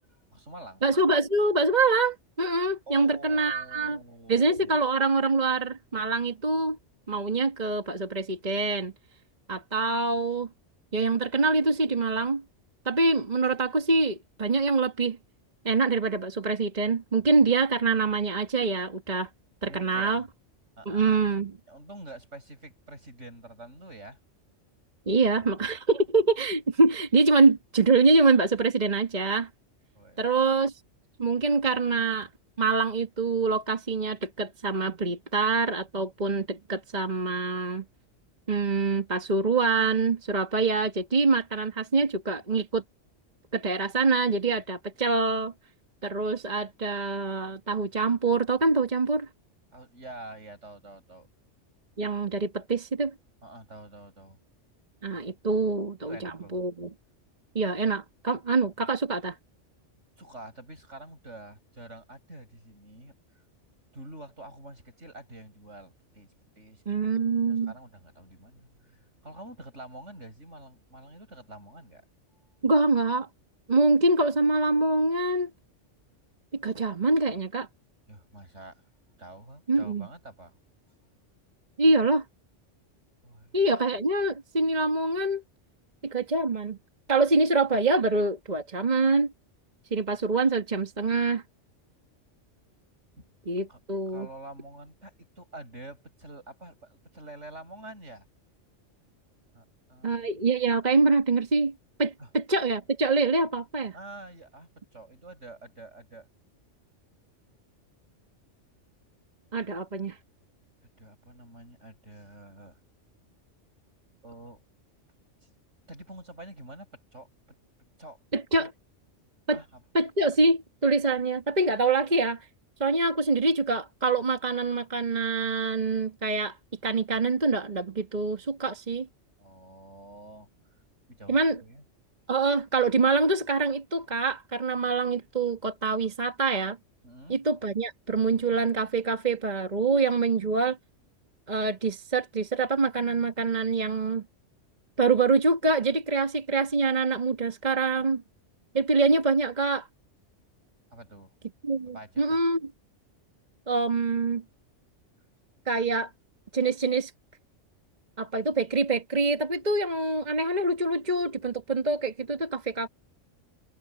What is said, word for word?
Bakso Malang. Bakso, bakso, bakso Malang. Mm-mm, yang terkenal. Oh. Biasanya sih kalau orang-orang luar Malang itu maunya ke bakso Presiden atau ya yang terkenal itu sih di Malang. Tapi menurut aku sih banyak yang lebih enak daripada bakso Presiden. Mungkin dia karena namanya aja ya udah terkenal. Beda. Uh-uh. Mm. Ya, untung nggak spesifik presiden tertentu ya. Iya, makanya dia cuman judulnya cuman bakso Presiden aja. Terus mungkin karena Malang itu lokasinya deket sama Blitar ataupun deket sama hmm, Pasuruan, Surabaya. Jadi makanan khasnya juga ngikut ke daerah sana. Jadi ada pecel, terus ada tahu campur. Tahu kan tahu campur? Oh, ya, ya tahu tahu tahu. Yang dari petis itu? Uh, tahu tahu tahu. Nah itu tahu campur. Iya enak. Kamu, anu kakak suka tak? Suka, tapi sekarang udah jarang ada di sini. Dulu waktu aku masih kecil ada yang jual petis-petis gitu. Hmm. Sekarang udah nggak tahu di mana. Kalau kamu dekat Lamongan nggak sih? Malang Malang itu dekat Lamongan nggak? Enggak enggak. Mungkin kalau sama Lamongan tiga jaman kayaknya kak. Ya masa jauh? Jauh hmm. banget apa? Iyalah. Iya kayaknya sini Lamongan tiga jaman. Kalau sini Surabaya baru dua jaman. Sini Pasuruan satu jam setengah. Gitu. Kalau Lamongan Pak itu ada pecel apa? Pecel lele Lamongan ya? Uh, iya ya, kayaknya pernah denger sih. Pe pecel ya, pecel lele apa apa ya? Ah ya, ah pecel itu ada ada ada. Ada apanya? Ada apa namanya? Ada. Oh, tadi pengucapannya gimana? Pecok, pe pecok. Pecok. Pe pecel sih tulisannya, tapi nggak tahu lagi ya. Soalnya aku sendiri juga kalau makanan-makanan kayak ikan-ikanan tuh nggak nggak begitu suka sih. Oh, cuman uh, kalau di Malang tuh sekarang itu Kak, karena Malang itu kota wisata ya, hmm? itu banyak bermunculan kafe-kafe baru yang menjual uh, dessert, dessert apa makanan-makanan yang baru-baru juga. Jadi kreasi-kreasinya anak-anak muda sekarang. Jadi pilihannya banyak Kak. Apa tuh? Gitu. Apa aja? Mm -mm. Um, kayak jenis-jenis apa itu bakery-bakery, tapi itu yang aneh-aneh lucu-lucu dibentuk-bentuk kayak gitu tuh kafe-kafe.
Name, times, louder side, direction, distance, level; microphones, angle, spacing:
voice 1, 0.1-0.8 2.9-4.8 19.6-20.3 20.8-21.3 21.7-24.2 29.9-30.5 31.8-32.0 49.7-51.3 53.4-54.4 56.0-56.6 60.2-63.1 63.9-66.3 66.6-67.1 67.4-72.0 78.1-78.8 79.2-80.6 83.2-83.6 93.2-93.3 93.7-93.8 94.1-98.2 99.5-100.3 102.2-102.3 103.9-106.3 111.0-112.8 114.2-114.6 115.4-115.5 115.9-117.3 118.0-118.2 118.5-118.7 119.5-119.8 129.4-130.5 131.1-131.8 137.0-137.4 150.9-151.3 151.9-152.4, right 2 dB, 70° right, 8.1 m, -47 dB
voice 2, 0.8-4.0 4.3-6.8 7.1-8.9 9.5-10.5 10.9-12.4 12.9-15.2 15.7-19.3 19.6-20.2 20.9-21.5 25.1-29.5 30.2-30.7 31.2-32.3 32.6-37.8 38.5-42.8 43.5-45.5 46.0-49.3 52.0-53.1 55.0-56.9 57.6-59.4 66.9-67.7 72.6-73.3 73.7-75.5 76.6-77.7 79.7-80.1 81.8-82.2 83.5-85.4 86.0-86.8 87.1-89.3 89.9-91.4 93.5-94.3 100.0-101.7 102.0-103.9 109.5-110.2 118.3-118.7 119.5-119.6 119.9-122.5 122.8-126.5 126.8-129.1 131.3-131.6 132.3-136.8 137.3-140.8 141.5-144.2 145.0-148.2 148.7-149.9 151.6-152.6 153.7-154.4 155.7-156.1 156.5-157.1 158.2-162.9, right 3 dB, 35° right, 1.7 m, -25 dB
omnidirectional pair, 1.3 m